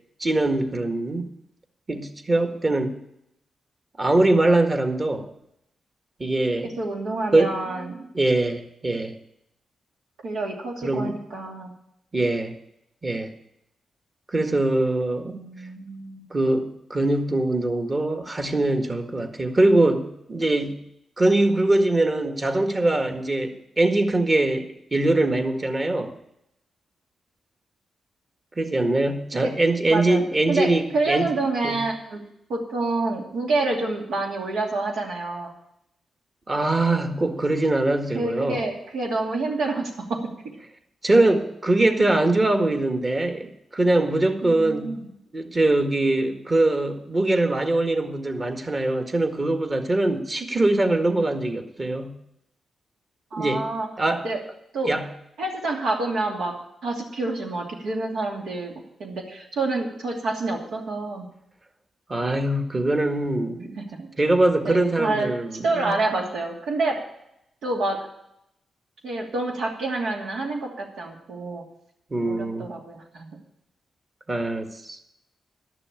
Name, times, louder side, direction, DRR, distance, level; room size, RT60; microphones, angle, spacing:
voice 1, 0.2-1.3 1.9-3.0 4.0-5.3 6.2-6.7 7.3-7.8 8.1-9.2 10.8-11.2 12.1-12.5 13.0-13.3 14.3-15.3 16.3-20.8 21.2-26.1 28.6-31.3 31.6-31.8 36.5-38.6 41.0-45.0 45.3-52.2 53.3-53.7 54.0-54.3 54.8-55.1 62.1-63.7 64.2-66.0 72.1-72.7 74.3-75.1, right 2 dB, 30° right, 6 dB, 1.8 m, -22 dB
voice 2, 6.6-8.0 10.2-11.7 15.3-16.3 29.3-29.5 29.8-30.2 30.5-32.2 32.5-35.5 38.1-40.3 44.4-45.1 53.3-53.9 54.2-54.4 54.7-54.9 55.4-56.5 56.8-61.2 63.8-64.1 64.6-65.3 65.6-67.0 67.6-68.0 69.0-71.6 72.3-73.4, right 2 dB, 85° right, 0 dB, 2.7 m, -28 dB
12.0 x 6.9 x 9.0 m, 0.79 s
cardioid pair, 75°, 0 cm